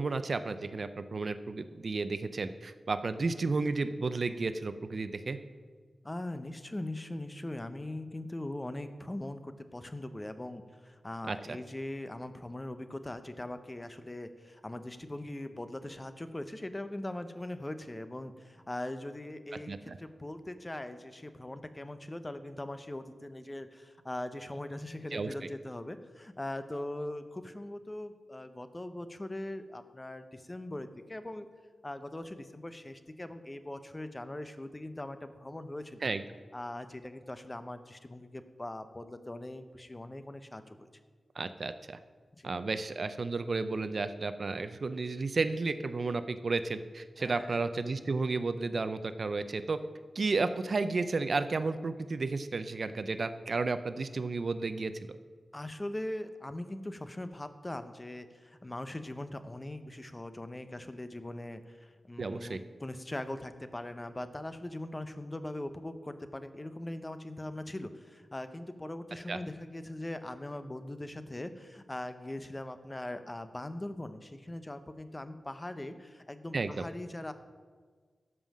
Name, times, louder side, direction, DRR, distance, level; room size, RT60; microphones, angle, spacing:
voice 1, 0.0-5.4 11.3-11.6 19.7-20.0 25.1-25.3 36.0-36.2 41.4-42.0 42.4-49.8 50.2-54.9 62.2-62.6 69.3-69.4 76.5-76.8, right 3 dB, 55° right, 11 dB, 0.5 m, -32 dB
voice 2, 6.0-31.5 31.8-36.1 36.5-40.9 42.3-42.5 47.2-47.6 55.5-77.3, left 1 dB, 20° left, 10 dB, 0.7 m, -41 dB
12.5 x 5.6 x 7.3 m, 1.5 s
wide cardioid pair, 85°, 0 cm